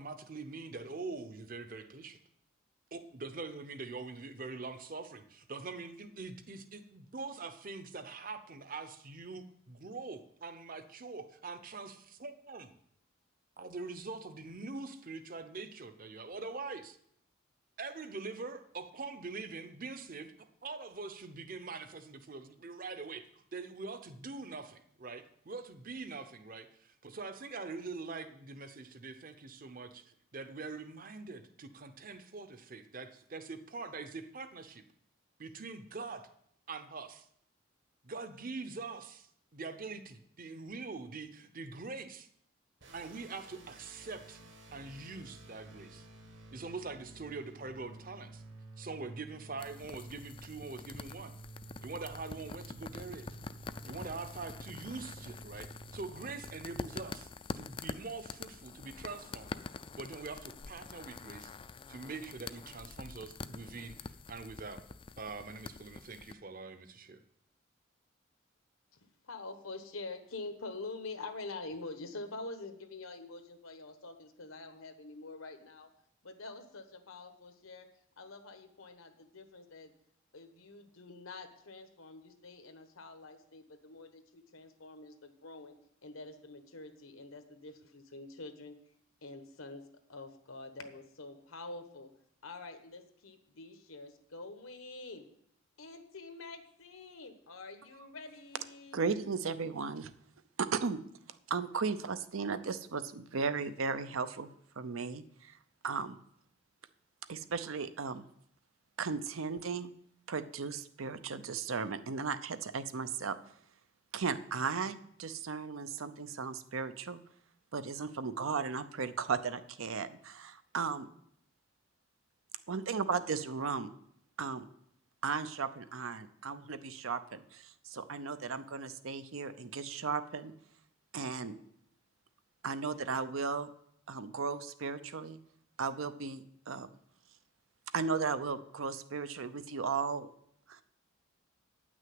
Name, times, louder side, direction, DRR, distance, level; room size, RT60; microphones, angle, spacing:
voice 1, 0.0-2.2 2.9-12.7 13.6-17.0 17.8-20.3 20.6-23.2 23.5-34.8 35.4-36.3 36.7-37.3 38.0-42.3 42.9-44.4 44.7-46.1 46.5-48.4 48.8-51.4 51.8-53.3 53.9-57.3 57.6-59.5 60.0-61.5 61.9-64.8 65.2-67.2, right 3 dB, 40° right, 10 dB, 0.8 m, -44 dB
sound 1, 42.8-57.1, right 2 dB, 60° right, 1.5 m, -52 dB
sound 2, 49.6-66.3, left 4 dB, 25° left, 0.3 m, -46 dB
voice 2, 69.2-75.9 76.2-77.9 78.2-79.9 80.3-85.7 86.0-88.8 89.2-89.8 90.1-92.1 92.4-95.3 95.8-99.0, left 3 dB, 85° left, 7 dB, 1.2 m, -46 dB
voice 3, 98.9-100.1 100.6-101.0 101.5-104.5 104.8-105.5 105.8-106.2 107.3-108.2 109.0-109.9 110.3-113.4 114.1-117.2 117.7-121.1 122.7-123.9 124.4-124.7 125.2-130.5 131.1-131.5 132.6-133.7 134.1-135.4 135.8-136.9 137.9-140.3 140.7-140.8, right 5 dB, 80° right, 12 dB, 0.7 m, -35 dB
9.3 x 6.2 x 7.7 m, 0.70 s
head